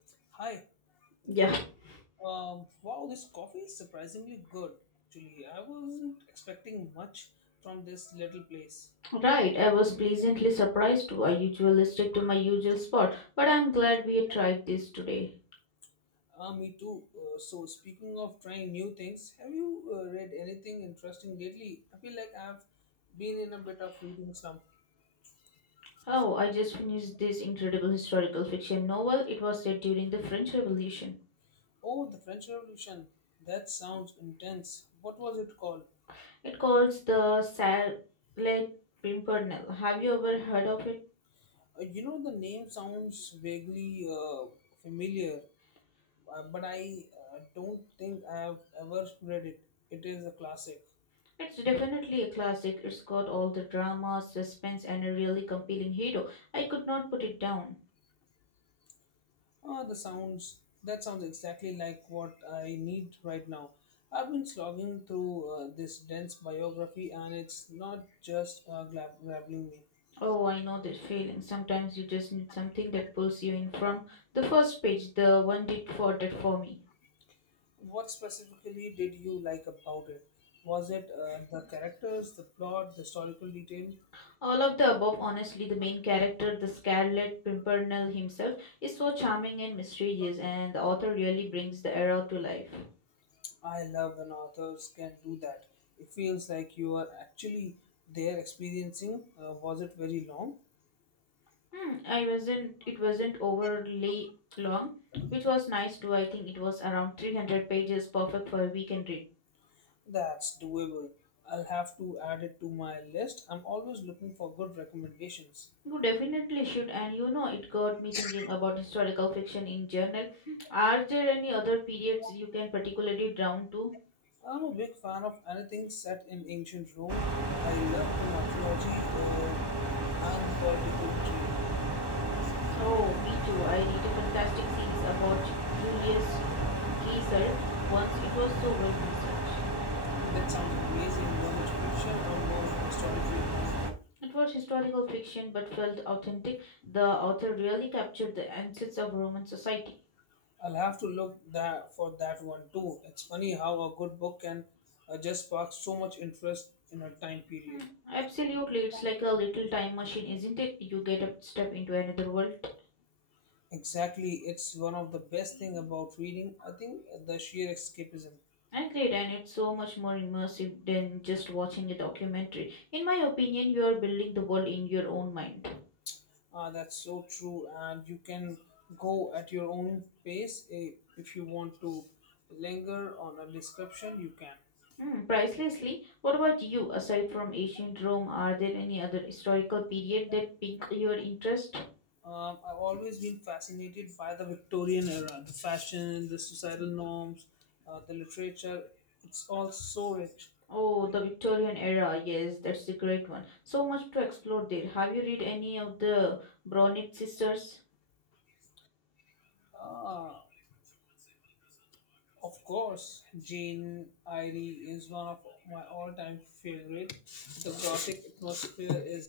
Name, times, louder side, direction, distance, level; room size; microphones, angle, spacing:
voice 1, 1.2-2.0 9.1-15.3 26.0-31.1 36.1-36.3 36.6-37.9 38.4-38.6 39.0-41.0 51.5-57.7 70.2-76.7 84.1-92.8 101.7-104.3 104.6-104.9 105.3-109.2 115.8-123.9 132.7-136.4 137.0-139.6 144.3-149.8 157.7-162.5 168.7-175.8 185.0-191.8 200.7-207.8, left 3 dB, 50° left, 1.3 m, -30 dB
voice 2, 2.2-4.7 5.1-7.3 7.6-8.9 12.7-12.8 16.3-21.8 22.0-22.6 23.1-24.6 31.8-33.1 33.5-35.8 41.7-44.5 44.8-45.4 46.3-49.5 49.9-50.8 59.6-60.6 60.8-63.7 64.1-69.8 77.8-80.2 80.6-84.0 90.2-90.3 93.6-95.6 96.2-97.7 98.1-100.5 105.1-105.4 110.1-111.1 111.4-115.7 118.1-118.5 122.2-122.3 124.4-127.3 127.6-129.6 130.1-131.5 132.4-132.6 133.6-133.7 136.0-136.1 140.1-143.7 150.6-154.6 155.1-156.7 156.9-157.8 158.9-159.0 163.7-168.3 176.1-176.2 176.5-178.6 178.9-184.6 192.2-197.4 197.9-198.9 199.3-200.5 209.7-210.4 212.4-219.2, left 7 dB, 70° left, 0.8 m, -38 dB
sound 1, 127.1-143.9, right 1 dB, 25° right, 1.5 m, -32 dB
9.1 x 5.5 x 2.5 m
omnidirectional pair, 1.1 m